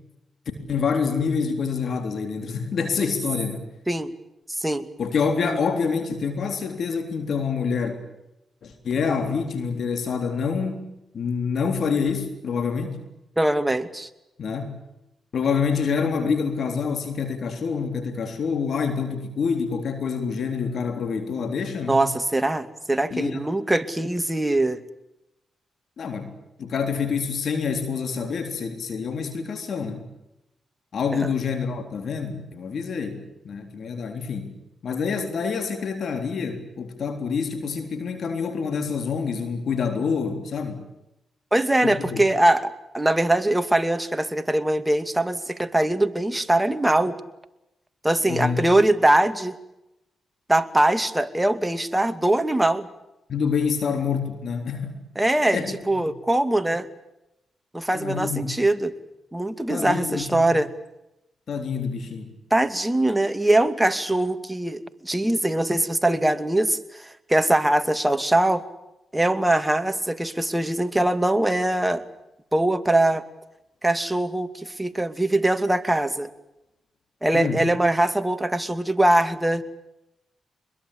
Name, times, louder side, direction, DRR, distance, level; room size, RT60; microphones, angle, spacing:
voice 1, 0.7-3.7 5.0-8.0 8.6-10.9 11.1-13.0 14.4-14.8 15.3-22.1 23.1-23.4 26.0-26.3 26.6-30.0 30.9-33.2 33.4-34.5 34.8-40.9 41.8-42.2 48.3-48.7 53.3-55.0 55.5-56.0 57.9-58.5 59.7-60.5 61.5-62.3 77.3-77.6, left 5 dB, 65° left, 6 dB, 3.6 m, -27 dB
voice 2, 4.6-4.9 13.4-14.1 21.9-24.8 31.1-31.3 41.5-47.2 48.0-49.6 50.5-52.9 55.2-56.9 57.7-58.9 59.3-60.7 62.5-68.6 69.1-72.0 72.5-73.2 73.8-76.3 77.2-79.6, right 1 dB, 10° right, 10 dB, 2.5 m, -22 dB
24.0 x 22.0 x 8.5 m, 0.88 s
supercardioid pair, 45°, 0 cm